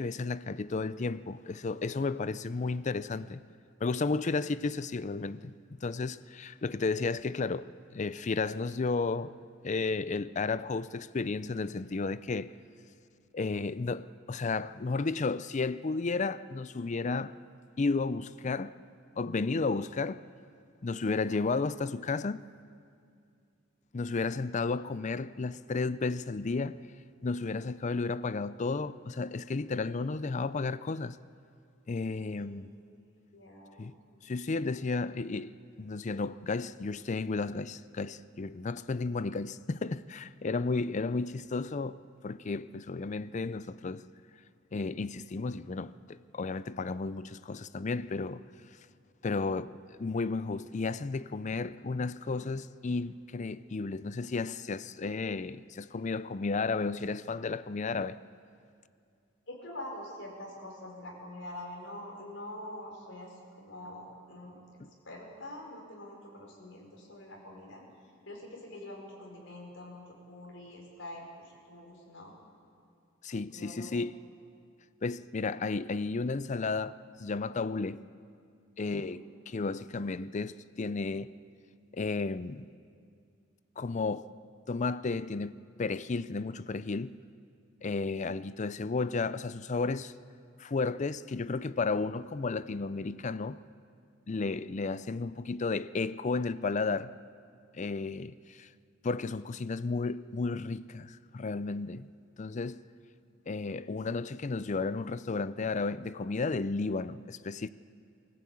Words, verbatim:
ves en la calle todo el tiempo. Eso, eso me parece muy interesante. Me gusta mucho ir a sitios así realmente. Entonces, lo que te decía es que, claro, eh, Firas nos dio eh, el Arab Host Experience en el sentido de que, eh, no, o sea, mejor dicho, si él pudiera, nos hubiera ido a buscar, o venido a buscar, nos hubiera llevado hasta su casa, nos hubiera sentado a comer las tres veces al día, nos hubiera sacado y le hubiera pagado todo. O sea, es que literal no nos dejaba pagar cosas. Eh, sí, sí, sí, él decía, eh, eh, decía, no, guys, you're staying with us, guys, guys, you're not spending money, guys. Era muy, era muy chistoso porque, pues, obviamente nosotros eh, insistimos y, bueno, te- obviamente pagamos muchas cosas también, pero, pero muy buen host. Y hacen de comer unas cosas increíbles. No sé si has, si has, eh, si has comido comida árabe o si eres fan de la comida árabe. He probado ciertas cosas de la comida árabe, no, no soy así como mm, experta, no tengo mucho conocimiento sobre la comida, pero sí que sé que lleva mucho condimento, mucho curry, está el couscous, ¿no? Sí, sí, sí, Pero sí. Pues mira, hay, hay una ensalada, se llama tabule, eh, que básicamente esto tiene em, como tomate, tiene perejil, tiene mucho perejil, eh, alguito de cebolla, o sea, sus sabores fuertes que yo creo que para uno como latinoamericano le, le hacen un poquito de eco en el paladar, eh, porque son cocinas muy, muy ricas, realmente. Entonces, eh, hubo una noche que nos llevaron a un restaurante árabe de comida del Líbano, específicamente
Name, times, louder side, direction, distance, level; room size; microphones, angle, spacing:
voice 1, 0.0-3.4 3.8-5.5 5.8-9.3 9.6-12.5 13.3-17.3 17.8-18.7 19.2-20.2 20.8-22.4 23.9-26.8 27.2-31.2 31.9-32.7 33.8-33.9 34.2-35.5 35.8-42.0 42.2-44.0 44.7-48.4 49.2-58.2 73.2-74.2 75.0-78.0 78.8-81.3 81.9-82.7 83.8-84.3 84.7-87.1 87.8-90.1 90.6-93.6 94.3-97.1 97.7-98.7 99.0-102.1 102.4-102.8 103.5-107.7, left 3 dB, 35° left, 0.5 m, -33 dB
voice 2, 21.0-21.4 32.3-32.6 33.3-33.9 59.5-64.6 65.0-67.8 68.2-72.3 73.5-73.9 78.8-79.2, left 1 dB, 70° left, 5.0 m, -45 dB
23.5 x 15.5 x 8.6 m
head